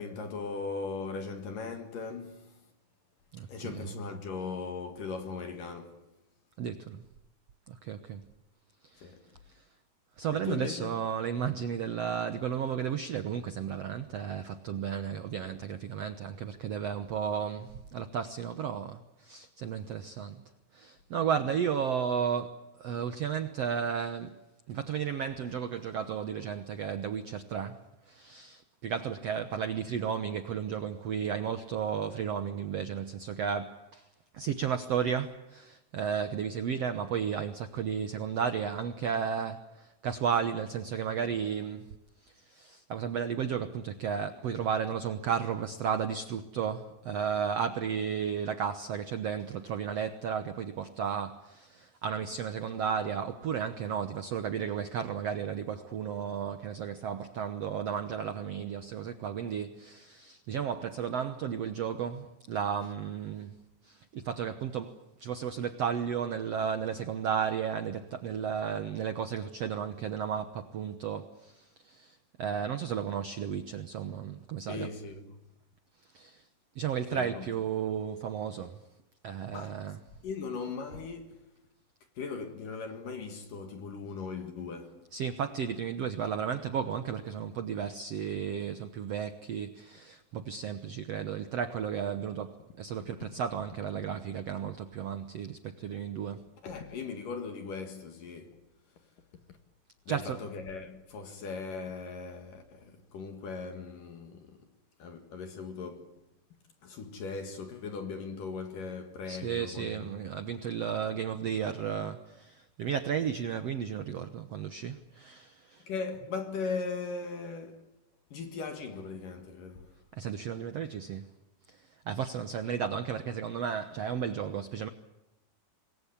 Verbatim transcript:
diventato recentemente e c'è un personaggio credo afroamericano. Addirittura. Ok, ok. Sì. Stavo vedendo adesso le immagini del, di quello nuovo che deve uscire, comunque sembra veramente fatto bene, ovviamente graficamente, anche perché deve un po' adattarsi, no? Però sembra interessante. No, guarda, io eh, ultimamente mi ha fatto venire in mente un gioco che ho giocato di recente, che è The Witcher tre. Più che altro perché parlavi di free roaming e quello è un gioco in cui hai molto free roaming invece, nel senso che sì, c'è una storia eh, che devi seguire, ma poi hai un sacco di secondarie anche casuali, nel senso che magari la cosa bella di quel gioco appunto è che puoi trovare, non lo so, un carro per strada distrutto, eh, apri la cassa che c'è dentro, trovi una lettera che poi ti porta a una missione secondaria, oppure anche no, ti fa solo capire che quel carro magari era di qualcuno che ne so che stava portando da mangiare alla famiglia o queste cose qua, quindi diciamo ho apprezzato tanto di quel gioco la, il fatto che appunto ci fosse questo dettaglio nel, nelle secondarie, nei detta- nel, nelle cose che succedono anche nella mappa appunto. Eh, non so se lo conosci The Witcher, insomma, come saga. Sì, sì. Diciamo che il tre è il più famoso. Eh, Ah, io non ho mai, credo che di non aver mai visto tipo l'uno o il due. Sì, infatti di primi due si parla veramente poco, anche perché sono un po' diversi, sono più vecchi, un po' più semplici, credo. Il tre è quello che è venuto, è stato più apprezzato anche per la grafica, che era molto più avanti rispetto ai primi due. Eh, io mi ricordo di questo, sì. Del Certo, fatto che fosse eh, comunque mh, av- avesse avuto successo, credo abbia vinto qualche sì, premio, sì, qualche... ha vinto il Game of the Year eh, duemilatredici duemilaquindici, non ricordo quando uscì. che batte G T A cinque praticamente, credo. È stato uscito nel duemilatredici, sì. Eh, forse non se l'è meritato, anche perché secondo me, cioè, è un bel gioco, specialmente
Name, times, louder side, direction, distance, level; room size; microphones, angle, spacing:
voice 1, 0.0-2.7 3.4-6.1 9.0-9.2 10.3-10.9 74.7-75.4 77.1-77.5 79.5-79.8 80.2-81.5 82.2-85.1 96.6-98.6 99.5-99.6 100.1-104.7 105.0-106.2 106.8-110.4 115.8-117.9 118.3-120.0, left 4 dB, 60° left, 3.3 m, -39 dB
voice 2, 3.3-3.9 6.6-7.0 7.7-8.2 8.8-9.1 9.5-9.6 10.2-20.4 20.7-24.4 24.7-34.1 34.3-41.9 42.3-63.5 63.8-74.9 76.1-76.4 76.7-78.8 79.2-80.0 85.1-96.5 100.1-100.4 109.3-115.9 120.2-121.3 121.7-121.8 122.1-124.9, right 7 dB, 90° right, 1.4 m, -33 dB
27.0 x 21.5 x 8.6 m
omnidirectional pair, 4.6 m